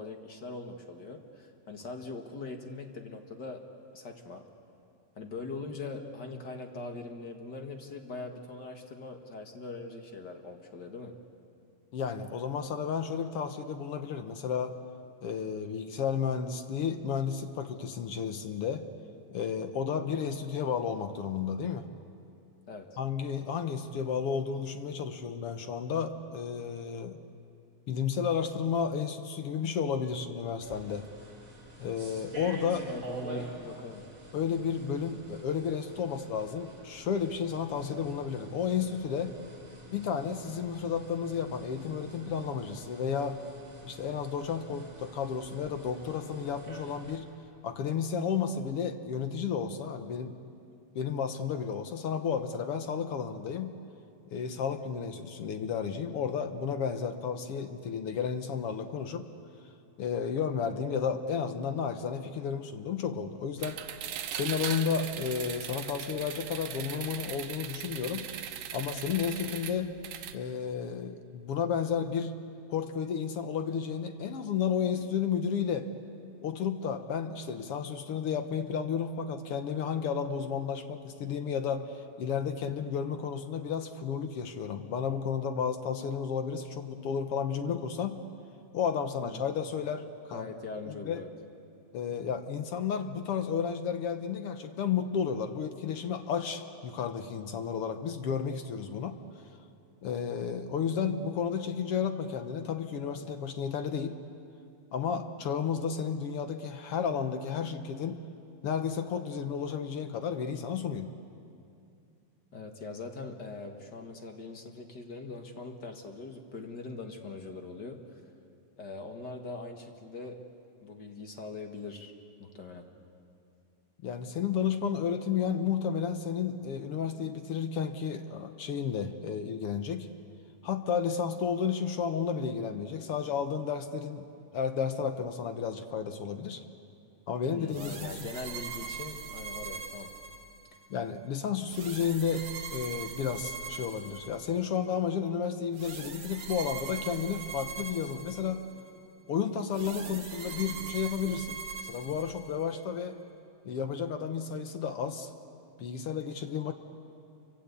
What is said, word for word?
olacak işler olmamış oluyor. Hani sadece okulla yetinmek de bir noktada saçma. Hani böyle olunca hangi kaynak daha verimli, bunların hepsi bayağı bir ton araştırma sayesinde öğrenecek şeyler olmuş oluyor değil mi? Yani o zaman sana ben şöyle bir tavsiyede bulunabilirim. Mesela e, bilgisayar mühendisliği, mühendislik fakültesinin içerisinde e, o da bir enstitüye bağlı olmak durumunda değil mi? Evet. Hangi hangi enstitüye bağlı olduğunu düşünmeye çalışıyorum ben şu anda. E, bilimsel araştırma enstitüsü gibi bir şey olabilir üniversitede. E, orada Vallahi bakalım. öyle bir bölüm, öyle bir enstitü olması lazım. Şöyle bir şey sana tavsiyede bulunabilirim. O enstitüde bir tane sizin müfredatlarınızı yapan eğitim öğretim planlamacısı veya işte en az doçent kadrosunda ya da doktorasını yapmış olan bir akademisyen olmasa bile yönetici de olsa, hani benim benim vasfımda bile olsa sana bu mesela ben sağlık alanındayım. E, Sağlık Bilimleri Enstitüsü'ndeyim, idareciyim. Orada buna benzer tavsiye niteliğinde gelen insanlarla konuşup e, yön verdiğim ya da en azından naçizane fikirlerimi sunduğum çok oldu. O yüzden senin alanında e, sana tavsiye verecek kadar donanımın olduğunu düşünmüyorum. Ama senin enstitünde e, buna benzer bir portföyde insan olabileceğini, en azından o enstitünün müdürüyle oturup da ben işte lisans üstünü de yapmayı planlıyorum fakat kendimi hangi alanda uzmanlaşmak istediğimi ya da ileride kendimi görme konusunda biraz flulük yaşıyorum. Bana bu konuda bazı tavsiyeleriniz olabilirse çok mutlu olurum falan bir cümle kursan o adam sana çay da söyler. Gayet yardımcı olur. Ve e, ya insanlar bu tarz öğrenciler geldiğinde gerçekten mutlu oluyorlar. Bu etkileşime aç yukarıdaki insanlar olarak biz görmek istiyoruz bunu. E, o yüzden bu konuda çekince yaratma kendine. Tabii ki üniversite tek başına yeterli değil. Ama çağımızda senin dünyadaki her alandaki her şirketin neredeyse kod düzeyine ulaşabileceğin kadar veriyi sana sunuyor. Evet ya zaten e, şu an mesela birinci sınıf ikinci dönem danışmanlık dersi alıyoruz. Bölümlerin danışman hocaları oluyor. E, onlar da aynı şekilde bu bilgiyi sağlayabilir muhtemelen. Yani senin danışman öğretim yani muhtemelen senin e, üniversiteyi bitirirken ki şeyinle e, ilgilenecek. Hatta lisanslı olduğun için şu an onunla bile ilgilenmeyecek. Sadece aldığın derslerin er, dersler hakkında sana birazcık faydası olabilir. Ama benim dediğim gibi Yani genel bilgi için hani oraya tamam. yani lisansüstü düzeyinde e, biraz şey olabilir. Ya senin şu anda amacın üniversiteyi bir derecede bitirip bu alanda da kendini farklı bir yazılım. Mesela oyun tasarlama konusunda bir şey yapabilirsin. Mesela bu ara çok revaçta ve yapacak adamın sayısı da az. Bilgisayarla geçirdiğim vakit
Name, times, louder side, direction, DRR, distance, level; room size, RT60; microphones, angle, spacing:
voice 1, 0.0-3.6 3.9-4.4 5.2-11.1 22.7-22.9 32.9-34.0 89.2-89.5 90.3-91.3 112.5-118.2 118.8-120.4 120.8-122.1 122.4-122.9 137.5-140.1, left 3 dB, 40° left, 4 dB, 1.8 m, -41 dB
voice 2, 11.9-14.8 15.2-18.9 19.3-21.9 23.0-27.2 27.9-31.1 31.8-32.9 34.3-39.3 39.9-43.4 43.8-47.3 47.6-50.4 51.0-53.7 54.3-59.3 60.0-63.9 64.3-68.3 68.7-69.9 70.3-72.3 72.7-75.9 76.4-88.2 88.7-90.5 90.9-91.2 91.9-99.2 100.0-104.2 104.9-108.2 108.6-111.1 124.0-130.1 130.6-136.6 137.3-138.3 140.9-148.6 149.3-153.2 153.7-155.3 155.8-156.7, left 7 dB, 60° left, 8 dB, 1.7 m, -32 dB
sound 1, 30.6-47.1, right 1 dB, 25° right, 4.5 m, -48 dB
sound 2, 63.6-70.4, right 9 dB, 75° right, 2.5 m, -39 dB
sound 3, 137.7-140.9 141.7-144.8 145.7-148.9 149.7-152.8, right 5 dB, 55° right, 2.9 m, -42 dB
28.5 x 24.5 x 8.4 m, 2.5 s
omnidirectional pair, 3.6 m